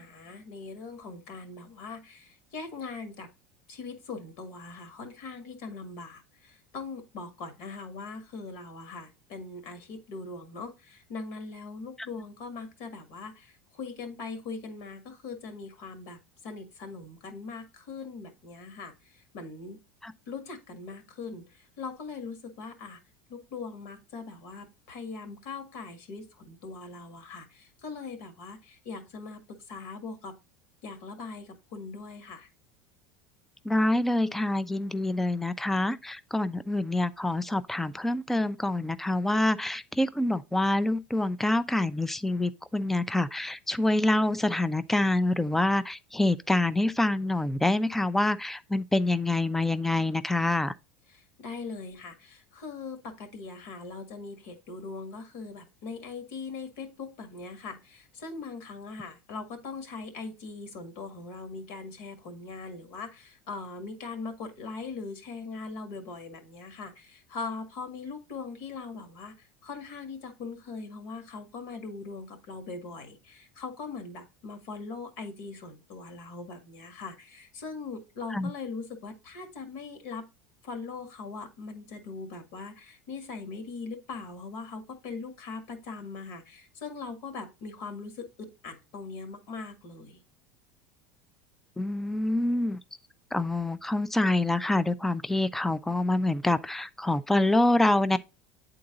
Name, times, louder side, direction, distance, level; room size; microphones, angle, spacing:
voice 1, 0.0-3.3 3.7-19.8 20.3-23.0 23.3-30.4 30.8-32.5 51.1-80.3 80.6-90.2, left 4 dB, 65° left, 1.9 m, -41 dB
voice 2, 33.6-50.8 78.3-78.5 91.8-92.8 93.3-98.2, left 2 dB, 5° left, 0.4 m, -26 dB
8.5 x 3.9 x 3.7 m
supercardioid pair, 125°, 6 cm